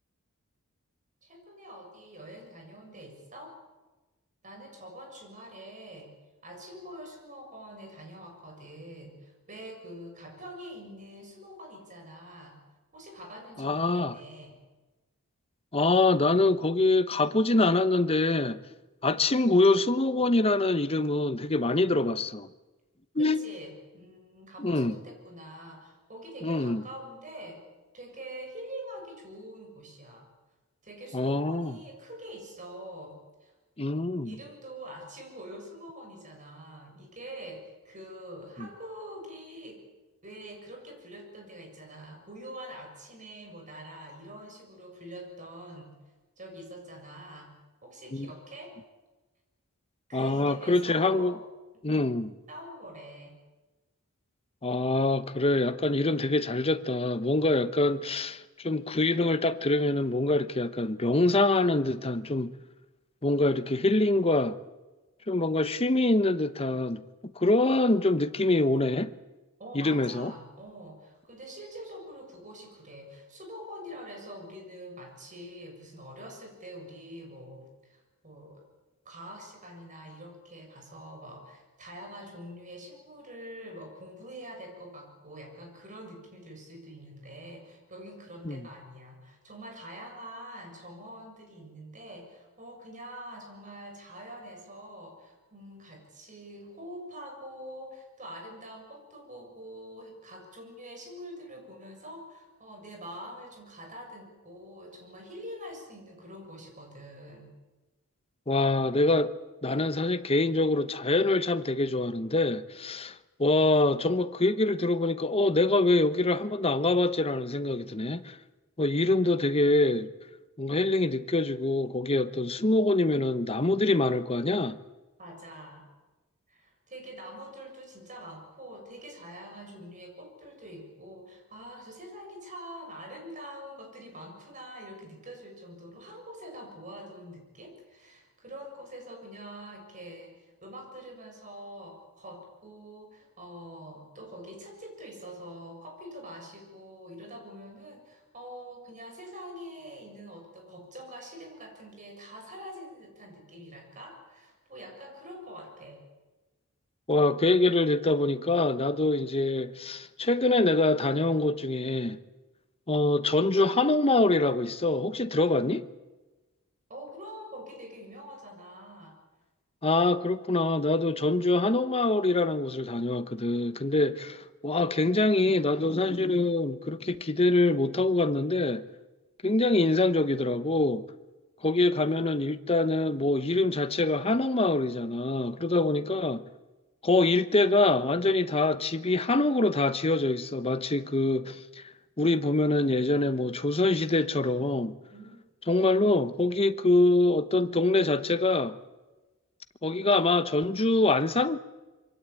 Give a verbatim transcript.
최근에 어디 여행 다녀온 데 있어? 나는 저번 주말에 아침고요 수목원에 다녀왔거든. 왜 그 가평에 있는 수목원 있잖아. 혹시 가봤는지 아, 모르겠네. 아, 나는 거기 가보진 않았는데, 아침 고요 수목원이라는 이름은 되게 많이 들어봤어. 그치? 음, 가보지 응, 못했구나. 거기 되게 응, 가까운데 되게 힐링하기 좋은 곳이야. 되게 어, 수목원이 크게 있어. 음, 이름도 아침 고요 수목원이잖아. 이게 그 한국이 왜 그렇게 불렸던 데가 있잖아. 고요한 아침의 뭐 나라 이런 식으로 불렸던 적이 있었잖아. 혹시 음. 기억해? 그 아, 그렇지, 이름에서 한국, 음, 따온 거래. 아, 그래. 약간 이름 되게 잘 졌다. 뭔가 약간 좀 그 이름을 딱 들으면은 뭔가 이렇게 약간 명상하는 듯한 좀 뭔가 이렇게 힐링과 좀 뭔가 쉼이 있는 듯한 그런 좀 느낌이 오네. 어, 이름에서. 맞아. 어. 근데 실질적으로 그곳이 그래. 수목원이라 그래서 우리는 마치 무슨 어렸을 때 우리 뭐 뭐 과학 시간이나 이렇게 가서 뭐 다양한 종류의 식물을 뭐 공부해야 될 것 같고 약간 그런 느낌이 들 수도 있는데 여긴 그런 데가 음. 아니야. 정말 다양한 정원들이 있는데 어 그냥 정말 자연에서 음 같이 호흡하고 또 아름다운 꽃도 보고 각 종류의 식물들을 보면서 어 내 마음을 좀 가다듬고 정말 힐링할 수 있는 그런 곳이거든. 와, 내가, 나는 사실 개인적으로 자연을 참 되게 좋아하는데, 와, 정말 그 얘기를 들어보니까, 어, 내가 왜 여기를 한 번도 안 가봤지라는 생각이 드네. 뭐, 이름도 되게 뭔가 힐링이 느껴지고, 거기에 어떤 수목원이면은 나무들이 많을 거 아니야? 맞아. 되게 나무들도 진짜 많고 되게 다양한 종류의 꽃들도 있고 아, 그래서 세상이 참 아름다운 것들이 많구나 이렇게 느껴질 정도로 한 곳에 다 모아둔 느낌? 그런 곳에서 그냥 이렇게 음악 들으면서 걷고 어, 또 거기 찻집도 있어서 커피도 마시고 이러다 보면은 어, 그냥 세상에 있는 어떤 걱정과 시름 같은 게 다 사라지는 듯한 느낌이랄까? 뭐 약간 그런 것 같아. 와, 그 얘기를 듣다 보니까, 나도 이제, 최근에 내가 다녀온 곳 중에, 어, 전주 한옥마을이라고 있어. 혹시 들어봤니? 어, 그럼 거기 되게 유명하잖아. 아, 그렇구나. 나도 전주 한옥마을이라는 곳을 다녀왔거든. 근데, 와, 굉장히, 나도 사실은 그렇게 기대를 못하고 갔는데, 굉장히 인상적이더라고. 거기에 가면은 일단은 뭐 이름 자체가 한옥마을이잖아. 그러다 보니까, 그 일대가 완전히 다 집이 한옥으로 다 지어져 있어. 마치 그, 우리 보면은 예전에 뭐 조선시대처럼, 음, 정말로 거기 그 어떤 동네 자체가 거기가 아마 전주 안산?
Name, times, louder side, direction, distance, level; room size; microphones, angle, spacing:
voice 1, 1.2-3.6 4.4-6.1 6.4-12.6 12.9-14.6 23.1-27.6 27.9-30.3 30.8-33.5 34.2-39.8 40.2-45.9 46.4-47.5 47.8-48.8 50.1-51.4 51.8-52.1 52.5-53.4 69.6-78.7 79.1-107.5 125.2-125.9 126.5-156.0 166.9-169.2 195.1-195.4, equal, 35° right, 7.4 m, -45 dB
voice 2, 13.6-14.2 15.7-18.6 19.0-22.5 23.1-23.4 24.6-25.0 26.4-26.8 31.1-31.7 33.8-34.4 38.6-38.7 48.1-48.3 50.1-51.3 51.8-52.3 54.6-62.5 63.2-64.6 65.3-67.0 67.4-69.1 69.7-70.3 88.4-88.6 108.5-109.3 109.6-118.4 118.8-120.1 120.6-124.8 157.1-162.2 162.9-165.8 169.8-178.8 179.4-181.0 181.6-186.4 187.0-191.8 192.2-195.0 195.7-198.8 199.8-201.6, left 2 dB, 25° left, 1.0 m, -25 dB
26.0 x 23.5 x 8.8 m
head